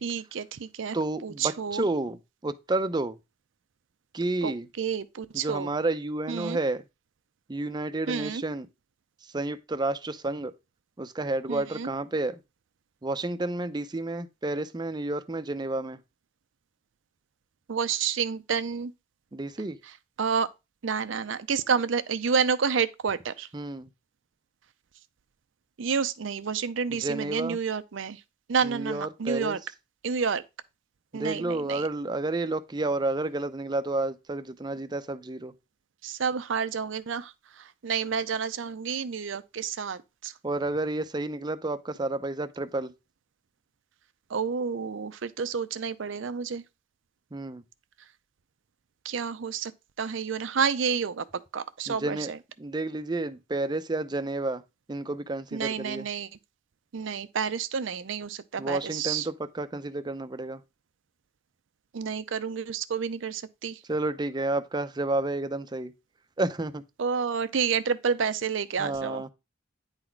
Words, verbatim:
ठीक है ठीक है, तो पूछो। बच्चों उत्तर दो कि ओके, जो पूछो। हमारा यूएनओ हम्म। है, यूनाइटेड हम्म। नेशन, संयुक्त राष्ट्र संघ, उसका हेडक्वार्टर हम्म। कहाँ पे है? वॉशिंगटन में, डीसी में, पेरिस में, न्यूयॉर्क में, जेनेवा में? वॉशिंगटन। डीसी। अ, ना ना ना, किसका मतलब, यूएनओ का हेडक्वार्टर? हम्म। ये उस नहीं, वॉशिंगटन डीसी में नहीं है, जेनेवा, न्यूयॉर्क में है। ना ना ना ना, न्यूयॉर्क, पेरिस। न्यूयॉर्क। न्यूयॉर्क। देख नहीं लो, नहीं नहीं। अगर अगर ये लॉक किया और अगर गलत निकला तो आज तक जितना जीता है सब जीरो। सब हार जाओगे ना। नहीं, मैं जाना चाहूंगी न्यूयॉर्क के साथ। और अगर ये सही निकला तो आपका सारा पैसा ट्रिपल। ओह, फिर तो सोचना ही पड़ेगा मुझे। हम्म। क्या हो सकता है यूएन, हाँ यही होगा पक्का, सौ जेने परसेंट देख लीजिए, पेरिस या जेनेवा, इनको भी कंसीडर नहीं नहीं करिए। नहीं। नहीं, पेरिस तो नहीं, नहीं हो सकता पेरिस। वॉशिंगटन तो पक्का कंसीडर करना पड़ेगा। नहीं करूंगी, उसको भी नहीं कर सकती। चलो ठीक है, आपका जवाब है एकदम सही। ओ ठीक है, ट्रिपल पैसे लेके आ जाओ। हाँ।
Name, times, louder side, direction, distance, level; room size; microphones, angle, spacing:
voice 1, 0.0-1.0 1.2-1.9 4.4-4.5 4.8-5.7 6.3-6.6 8.1-8.4 11.5-11.9 17.7-18.9 19.8-20.5 20.8-23.5 25.8-28.2 28.5-29.6 30.0-30.4 31.1-31.8 36.0-40.3 44.3-46.6 49.0-49.7 50.0-51.3 51.5-52.4 55.5-56.3 56.9-59.3 61.9-63.8 67.0-69.2, right 6 dB, 70° right, 0.6 m, -29 dB
voice 2, 0.9-2.2 2.4-3.2 4.1-4.7 5.3-6.8 7.5-8.7 9.3-10.5 11.0-12.3 13.0-16.0 19.3-19.8 23.5-23.9 26.9-27.6 28.6-29.6 31.1-35.5 40.4-42.9 47.3-47.6 51.9-52.3 52.6-54.6 54.9-56.0 58.6-60.6 63.9-65.9 66.4-66.8 68.8-69.3, right 2 dB, 20° right, 0.5 m, -30 dB
9.6 x 4.0 x 4.5 m
head